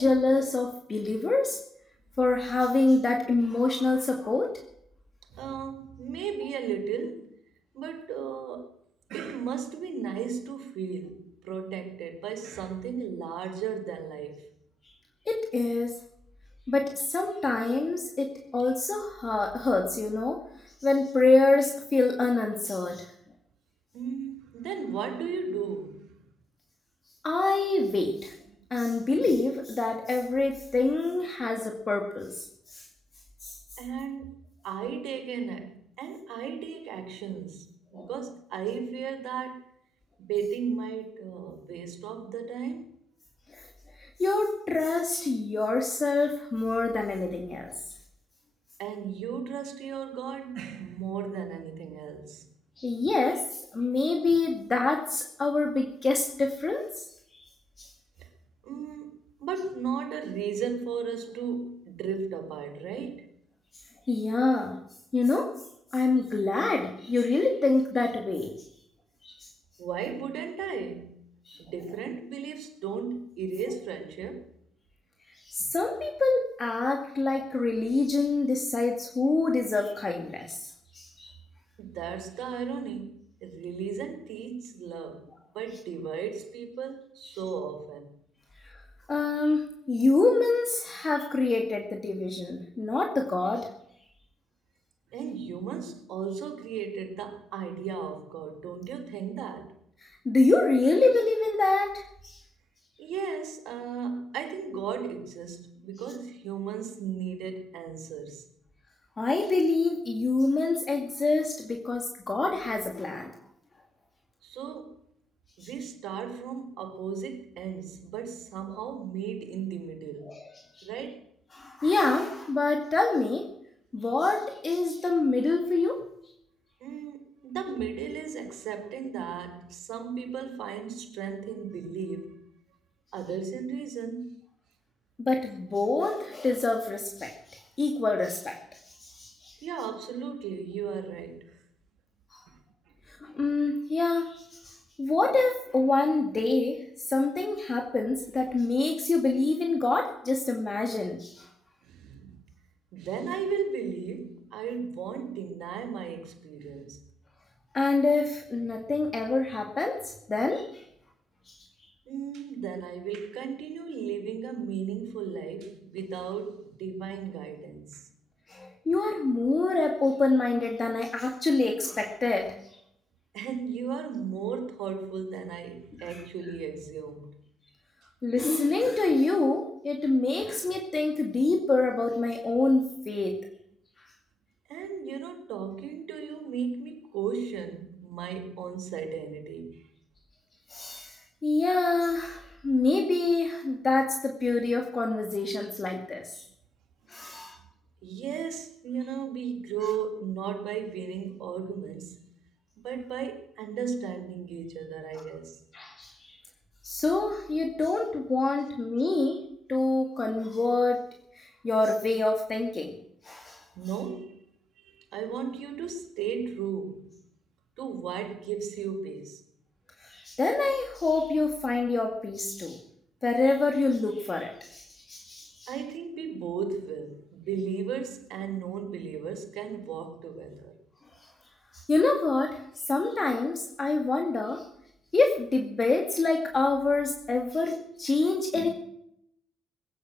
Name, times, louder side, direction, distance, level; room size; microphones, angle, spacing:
voice 1, 0.0-1.6 2.2-4.5 15.3-16.0 16.7-20.4 20.8-23.1 27.2-28.4 28.7-32.9 33.4-33.6 38.0-38.1 43.5-43.7 44.0-47.8 52.8-57.0 57.3-57.5 57.8-57.9 64.1-64.8 65.1-65.5 65.9-68.5 69.2-69.5 71.5-71.6 75.3-81.3 88.6-88.8 89.1-93.7 100.0-102.4 109.2-113.3 115.6-115.7 120.3-120.4 120.7-120.9 121.5-123.5 123.9-126.0 135.2-139.6 142.3-142.4 143.1-151.5 157.7-160.8 161.5-161.6 168.5-172.5 176.1-176.2 178.2-183.4 190.7-196.4 197.1-197.6 205.7-206.4 206.8-209.4 209.7-211.0 211.3-212.9 213.2-213.6 220.0-222.8 223.2-225.7 231.7-234.7 235.1-238.7, left 3 dB, 35° left, 2.2 m, -26 dB
voice 2, 5.3-7.4 7.7-8.7 9.1-14.5 23.9-26.2 33.8-39.6 40.2-42.9 48.8-52.5 58.2-58.3 58.6-63.3 69.8-71.2 71.6-74.5 75.6-75.7 81.8-85.3 85.5-88.1 95.1-99.8 103.0-108.4 114.4-115.0 115.6-120.4 120.8-121.3 126.8-132.4 133.1-134.4 139.6-141.5 151.8-152.4 152.9-157.0 162.1-168.0 173.3-177.3 184.7-189.8 198.0-202.2 202.8-205.6 213.8-214.4 214.8-217.1 217.8-219.4 225.7-230.8, right 7 dB, 85° right, 1.8 m, -35 dB
21.5 x 9.1 x 6.2 m
cardioid pair, 70°, 0 cm